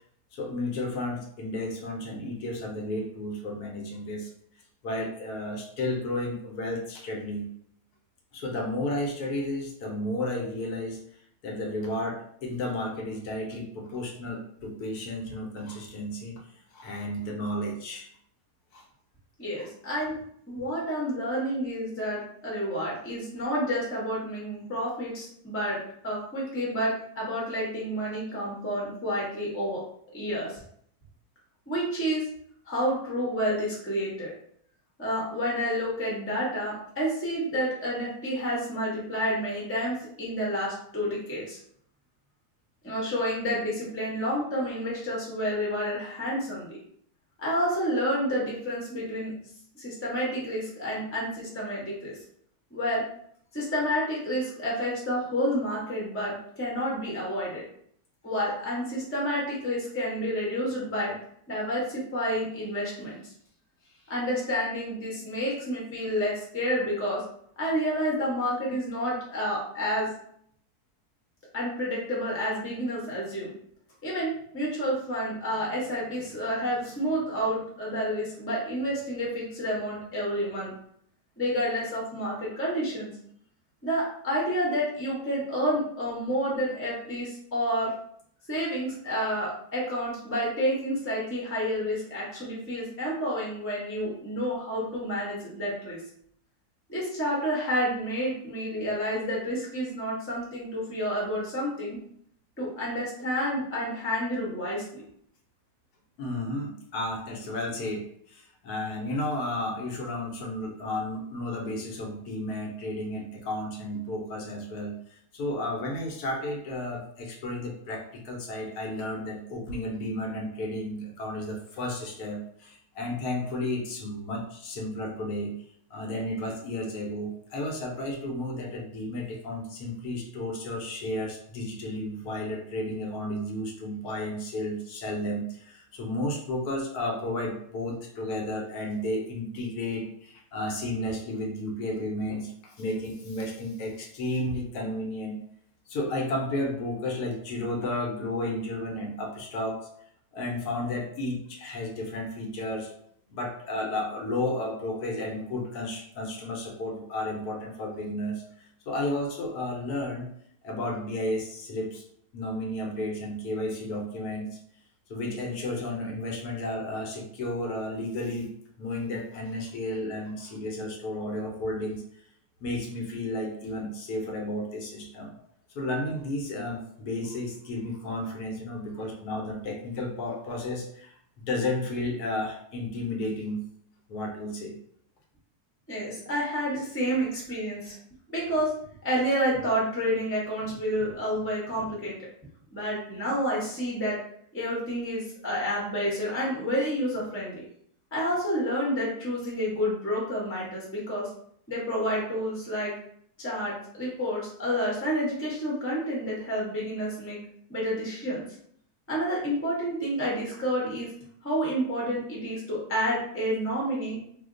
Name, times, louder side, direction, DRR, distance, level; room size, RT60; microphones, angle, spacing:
voice 1, 0.3-4.3 4.8-7.5 8.3-11.0 11.4-16.3 16.7-18.1 18.7-18.8 19.6-19.7 106.2-125.6 125.9-145.4 145.9-149.8 150.3-152.9 153.3-160.3 160.6-162.0 162.3-164.5 165.1-168.5 168.8-172.0 172.6-175.3 175.7-183.6 184.1-184.8, left 1 dB, 80° left, 1 dB, 1.2 m, -32 dB
voice 2, 19.4-20.2 20.5-29.8 30.1-30.6 31.7-32.2 32.7-34.3 35.0-41.6 42.8-46.8 47.4-49.3 49.7-52.1 52.7-53.0 53.5-57.6 58.2-61.1 61.5-63.2 64.1-67.2 67.6-70.1 71.5-73.5 74.0-80.7 81.4-83.1 83.8-87.9 88.5-96.0 96.9-102.0 102.6-105.0 185.9-188.0 188.3-188.7 189.0-192.1 192.7-194.2 194.5-197.6 198.1-201.3 201.7-202.9 203.4-207.4 207.7-208.5 209.1-211.1 211.4-214.2, equal, 10° left, -4 dB, 0.7 m, -29 dB
2.8 x 2.2 x 3.7 m, 0.66 s
omnidirectional pair, 1.7 m